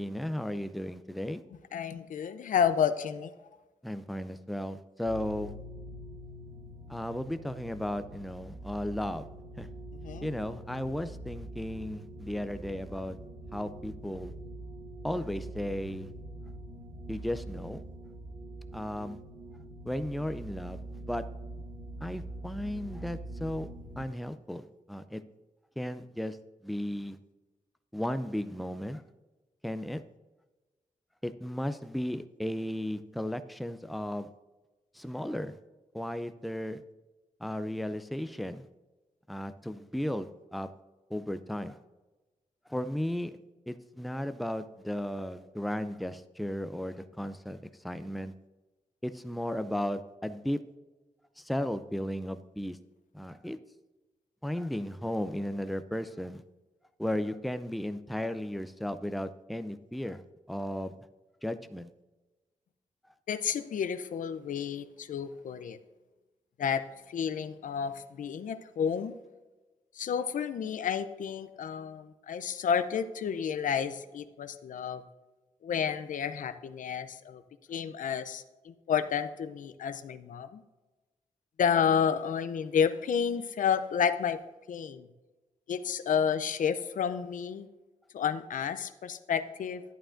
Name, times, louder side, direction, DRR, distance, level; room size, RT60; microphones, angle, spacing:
voice 1, 0.0-1.4 3.8-5.5 6.9-9.3 9.6-9.7 10.2-13.2 13.5-14.3 15.0-16.1 17.1-17.8 18.7-19.2 19.9-20.8 21.1-21.2 22.0-23.7 24.0-25.2 25.8-26.4 26.6-27.2 27.9-29.0 29.6-30.0 31.2-34.3 35.0-35.6 35.9-36.8 37.4-38.7 39.3-40.7 41.1-41.8 42.7-43.3 43.7-47.6 47.8-48.3 49.0-50.6 51.4-52.8 53.1-53.6 54.4-56.4 57.0-60.2 60.5-60.9 61.4-61.9, left 1 dB, ahead, 11 dB, 0.4 m, -35 dB
voice 2, 1.7-3.3 10.0-10.3 63.3-65.8 66.6-69.1 70.0-75.0 75.6-77.4 77.7-80.6 81.6-84.4 84.7-85.1 85.7-87.7 88.1-89.8, left 7 dB, 75° left, 12 dB, 0.5 m, -30 dB
sound 1, 5.0-24.1, right 1 dB, 40° right, 1.0 m, -44 dB
11.0 x 8.8 x 2.5 m, 1.2 s
cardioid pair, 80°, 14 cm